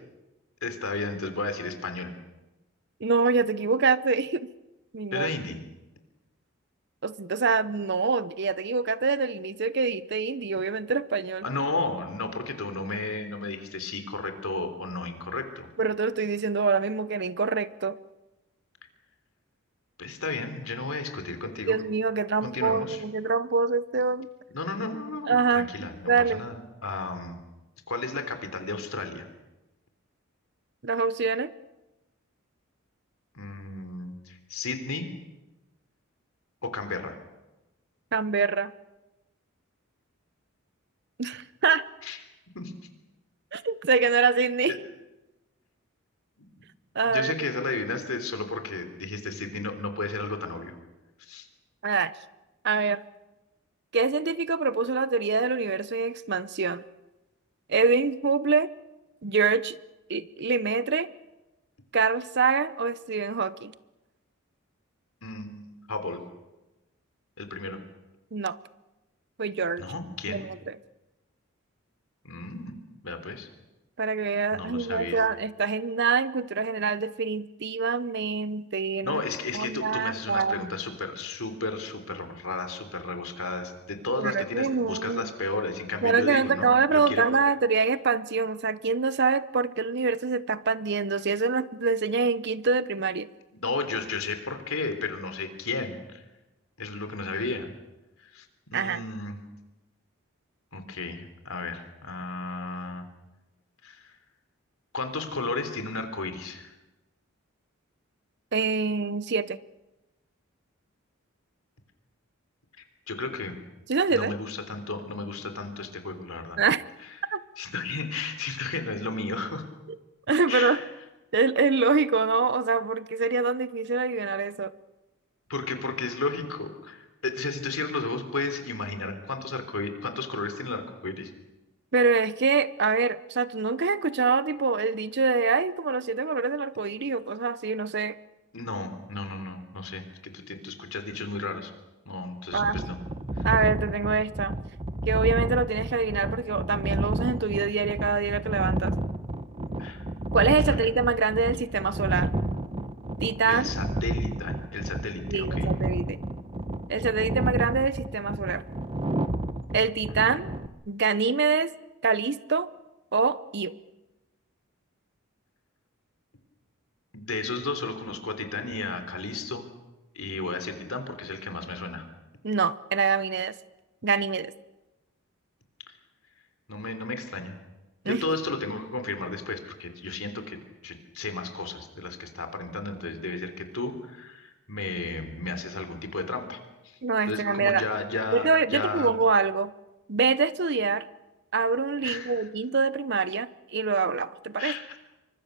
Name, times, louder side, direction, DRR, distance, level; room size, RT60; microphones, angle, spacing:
voice 1, 0.6-2.1 5.1-5.6 11.4-15.7 20.0-21.8 22.4-23.0 24.5-27.4 27.9-29.3 33.3-35.1 36.6-37.2 42.0-42.2 42.6-42.7 44.7-44.8 46.4-46.7 47.1-50.7 51.2-51.5 65.2-65.6 65.9-66.2 67.4-67.8 69.8-70.4 72.2-72.7 73.0-73.5 74.5-75.2 79.0-87.3 93.5-96.2 96.8-97.7 98.3-99.4 100.7-103.1 103.8-104.1 104.9-106.7 113.1-113.6 114.1-116.6 117.6-119.6 120.5-120.8 125.5-131.3 138.5-141.7 142.1-143.0 143.4-143.5 149.8-150.1 150.7-150.9 153.5-155.7 160.2-160.5 167.1-169.7 170.2-172.1 176.7-177.5 178.0-180.6 180.8-186.6 186.8-187.0 187.3-189.1 192.0-192.5 194.6-195.0, left 3 dB, 90° left, 8 dB, 3.5 m, -33 dB
voice 2, 3.0-4.5 4.9-5.3 7.0-11.5 15.8-18.0 21.7-24.3 25.3-26.4 30.8-31.5 38.1-38.7 41.2-41.8 43.5-44.7 46.9-47.3 51.8-52.1 52.6-53.0 53.9-56.8 57.7-58.7 59.2-59.8 60.1-61.1 61.9-63.7 68.3-68.6 69.4-69.8 70.3-70.8 74.0-79.2 79.5-80.7 84.1-85.3 86.0-93.3 98.7-99.0 108.5-109.6 113.9-114.3 116.6-116.8 117.3-117.4 120.3-120.8 121.3-124.7 131.9-138.1 142.5-142.8 143.4-144.6 145.0-148.9 150.3-152.3 153.2-153.7 155.3-156.2 156.9-158.6 159.7-160.5 160.9-161.7 162.0-162.7 163.1-163.7 172.4-173.5 174.0-174.5 178.0-178.2 187.0-187.8 188.3-189.7 190.1-191.0 191.5-194.8, right 4 dB, 55° right, 16 dB, 0.8 m, -25 dB
sound 1, 142.5-160.7, right 1 dB, 25° right, 1.0 m, -31 dB
27.5 x 24.0 x 6.8 m, 1.0 s
head